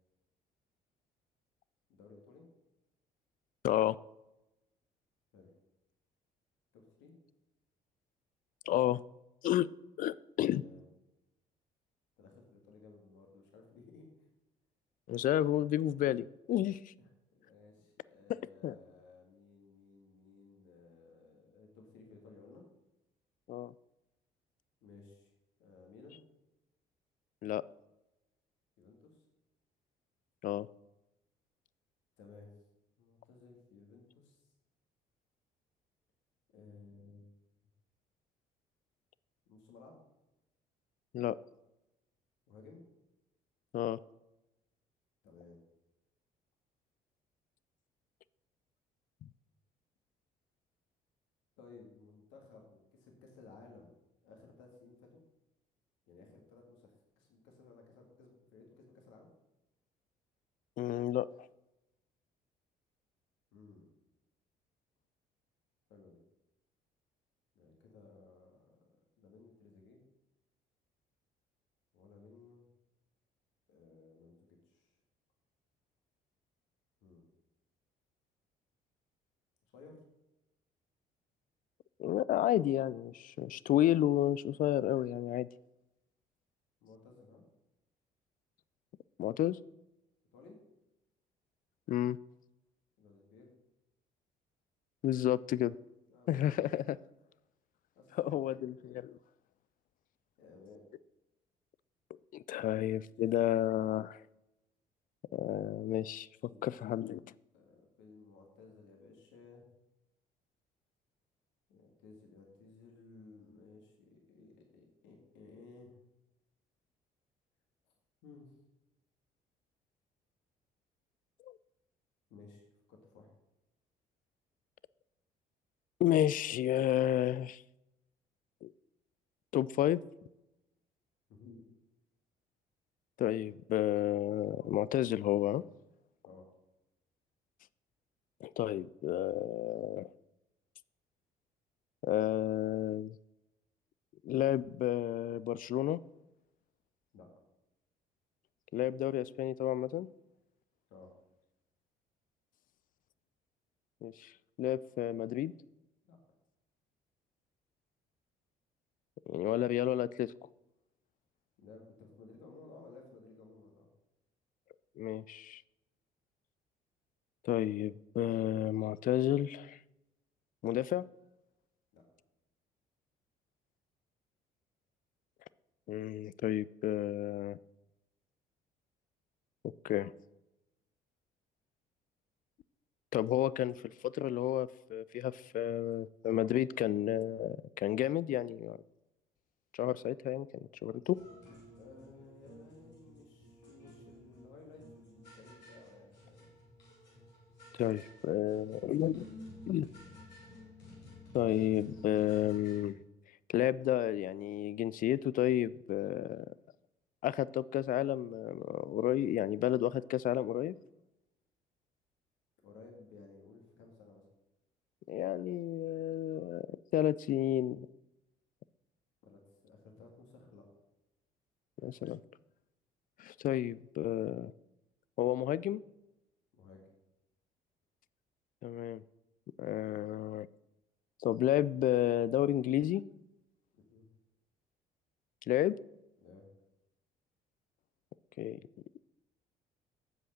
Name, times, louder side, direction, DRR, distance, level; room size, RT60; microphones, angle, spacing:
voice 1, 1.9-2.5 5.3-5.5 6.7-7.1 10.5-10.9 12.2-14.3 17.0-22.7 24.8-25.3 25.6-26.2 28.8-29.3 32.2-32.6 33.0-34.5 36.5-37.3 39.5-40.0 42.5-42.8 45.2-45.6 51.6-53.9 54.2-55.2 56.1-59.3 63.5-63.9 65.9-66.2 67.6-68.8 69.2-70.0 71.9-72.7 73.7-74.4 74.7-75.0 77.0-77.2 79.7-80.0 86.8-87.5 90.3-90.6 93.0-93.5 96.1-96.8 98.0-98.6 100.4-100.8 102.6-102.7 106.5-106.9 107.5-109.6 111.7-116.0 117.8-117.9 118.2-118.5 122.3-123.3 131.3-131.6 136.3-136.4 147.1-147.3 150.9-151.1 156.1-156.2 161.6-163.9 171.9-172.0 191.7-196.5 212.6-214.3 219.2-220.7 226.5-226.8 233.7-234.1 236.2-236.5, left 4 dB, 65° left, 1 dB, 1.9 m, -57 dB
voice 2, 3.6-4.0 8.7-9.0 9.4-9.7 10.0-10.6 15.1-16.9 18.6-18.8 23.5-23.7 27.4-27.6 30.4-30.7 41.1-41.3 43.7-44.0 60.8-61.3 82.0-85.5 89.2-89.6 91.9-92.2 95.0-95.7 96.3-97.0 98.2-99.2 102.3-104.2 105.3-106.3 106.6-107.2 121.5-121.6 126.0-127.6 128.6-128.7 129.5-130.0 133.2-135.6 138.4-140.1 142.0-143.2 144.2-146.0 148.7-150.1 154.0-154.3 154.6-155.5 159.3-160.3 165.0-165.6 167.4-169.8 170.6-171.0 175.9-177.6 179.8-180.1 183.1-183.8 184.0-188.8 189.7-190.5 190.8-191.2 197.8-199.2 199.7-199.9 201.3-203.0 203.5-206.5 207.2-210.7 215.1-217.9 221.8-222.2 223.2-224.5 225.2-225.8 228.6-229.0 229.6-230.5 231.2-233.0 235.5-235.7 238.4-238.6, left 12 dB, 40° left, 21 dB, 0.4 m, -31 dB
sound 1, 191.1-202.9, left 2 dB, 85° left, 2.8 m, -53 dB
7.7 x 7.7 x 6.6 m, 0.93 s
figure-of-eight pair, 50°, 21 cm